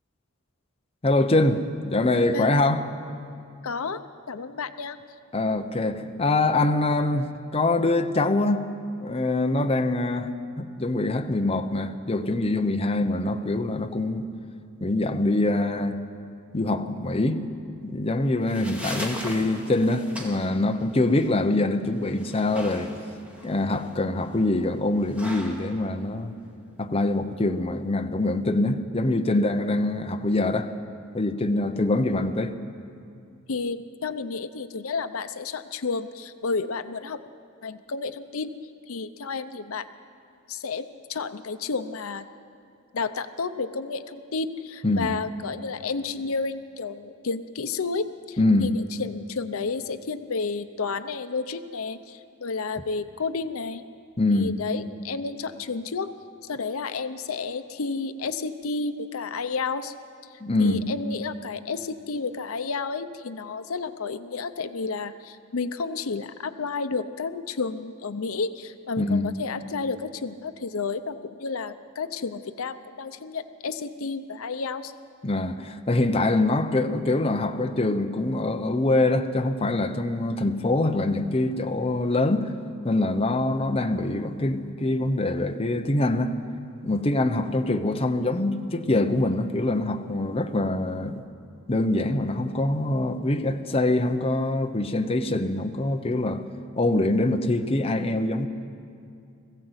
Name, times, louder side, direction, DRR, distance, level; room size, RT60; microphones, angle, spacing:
voice 1, 1.0-2.8 5.3-8.6 9.0-10.3 10.6-14.3 14.8-16.0 16.5-17.5 17.8-22.9 23.4-26.3 26.8-30.7 31.1-32.5 44.8-45.1 48.4-48.7 54.2-54.5 60.4-60.8 69.0-69.3 75.2-82.5 82.8-86.3 86.8-91.2 91.7-96.4 96.8-98.5, left 2 dB, 30° left, 6 dB, 0.8 m, -24 dB
voice 2, 3.6-4.0 4.3-5.0 33.5-37.2 37.6-38.5 38.9-39.9 40.5-42.3 42.9-53.8 54.3-56.1 56.4-59.9 60.2-60.3 60.6-74.9, left 4 dB, 75° left, 11 dB, 0.7 m, -31 dB
sound 1, 18.2-27.2, equal, 5° right, 2.1 m, -40 dB
21.0 x 15.5 x 8.0 m, 2.5 s
head